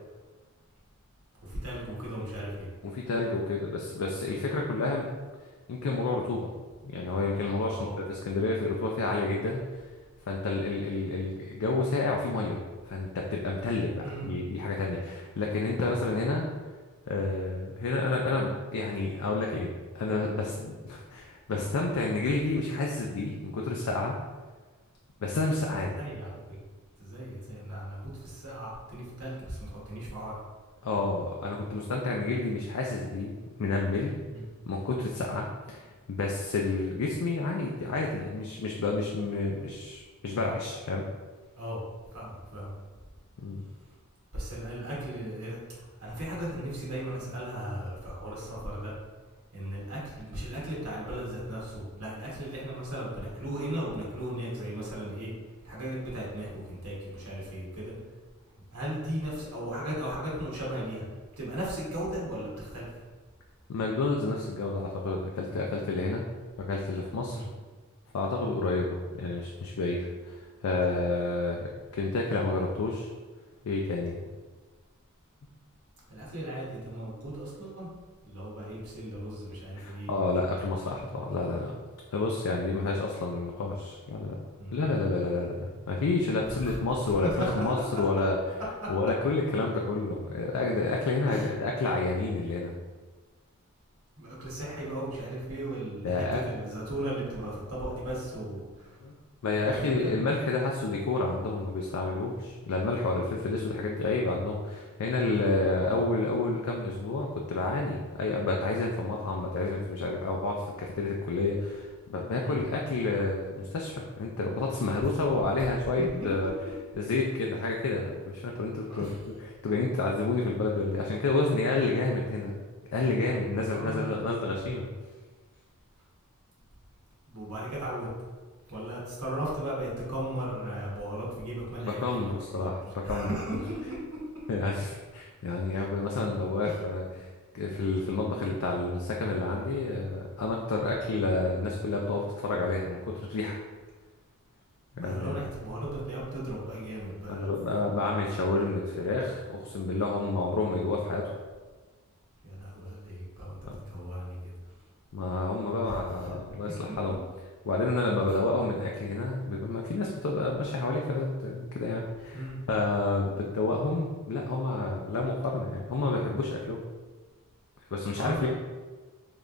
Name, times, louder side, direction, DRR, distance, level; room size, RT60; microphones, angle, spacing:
voice 1, 1.4-2.7 7.7-8.0 14.0-14.3 15.8-16.0 25.9-26.4 27.0-30.3 34.3-34.4 41.6-41.8 42.1-42.7 44.3-45.6 46.0-48.9 49.5-55.3 55.6-57.9 58.7-61.0 61.4-62.9 67.3-67.5 76.1-77.9 78.2-80.1 84.6-84.8 86.5-86.8 87.0-88.1 88.6-89.0 91.2-91.4 94.2-99.0 99.8-100.1 112.4-112.6 115.6-115.7 116.0-116.1 118.9-119.1 123.6-124.4 127.3-128.1 128.7-132.7 133.0-134.5 136.6-136.7 145.0-147.5 152.4-154.5 155.8-155.9 162.3-162.6 168.1-168.5, right 1 dB, 85° right, -5 dB, 1.2 m, -36 dB
voice 2, 2.8-5.1 5.7-6.5 6.8-9.8 10.3-16.5 17.1-24.2 25.2-26.0 30.8-34.1 34.7-41.1 43.4-43.6 63.7-66.3 66.6-67.4 68.1-73.1 73.6-74.2 79.8-81.7 82.1-84.3 84.7-88.4 88.9-92.7 96.0-96.4 99.0-99.1 99.4-116.5 117.0-119.1 119.4-122.6 122.9-124.9 131.8-133.4 134.5-137.3 137.5-143.6 144.9-145.5 147.3-151.3 153.6-153.8 155.1-157.2 157.6-166.8 167.9-168.5, left 3 dB, 85° left, 0 dB, 0.4 m, -30 dB
3.6 x 3.3 x 2.5 m, 1.3 s
head